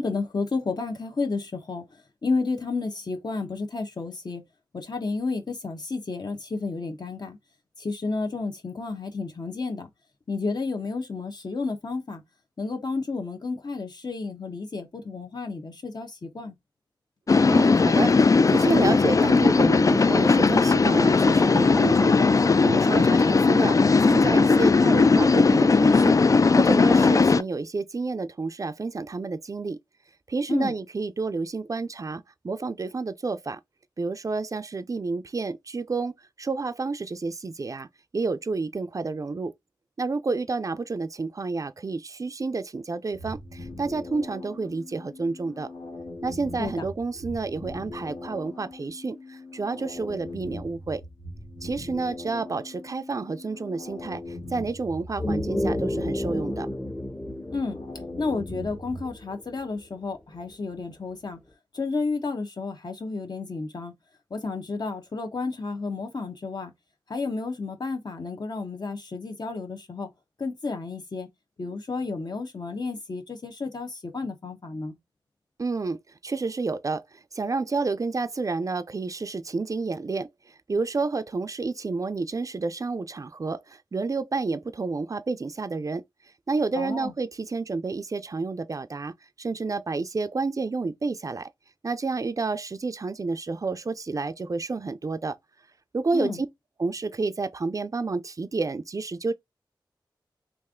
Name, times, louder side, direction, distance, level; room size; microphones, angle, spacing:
voice 1, 0.0-1.8 2.2-4.4 4.7-7.4 7.8-9.9 10.3-12.2 12.6-16.6 30.5-30.8 46.6-46.8 57.5-57.8 58.2-61.4 61.7-63.9 64.3-66.7 67.1-70.1 70.4-71.3 71.6-74.9 86.8-87.1 96.1-96.4, left 3 dB, 55° left, 1.1 m, -31 dB
sound 1, 17.3-27.4, left 4 dB, 40° left, 0.3 m, -18 dB
voice 2, 17.5-26.2 26.6-29.8 30.3-33.6 34.0-36.1 36.4-37.9 38.1-39.5 40.0-45.7 46.2-51.0 51.6-54.2 54.5-56.7 75.6-77.0 77.3-80.3 80.7-86.0 86.5-91.5 91.8-95.4 95.9-96.3 96.8-99.3, right 3 dB, 40° right, 0.4 m, -30 dB
sound 2, 43.1-59.2, left 2 dB, 75° left, 1.9 m, -40 dB
sound 3, 55.0-59.8, left 1 dB, 15° left, 0.7 m, -31 dB
3.2 x 2.6 x 3.6 m
wide cardioid pair, 60°, 8 cm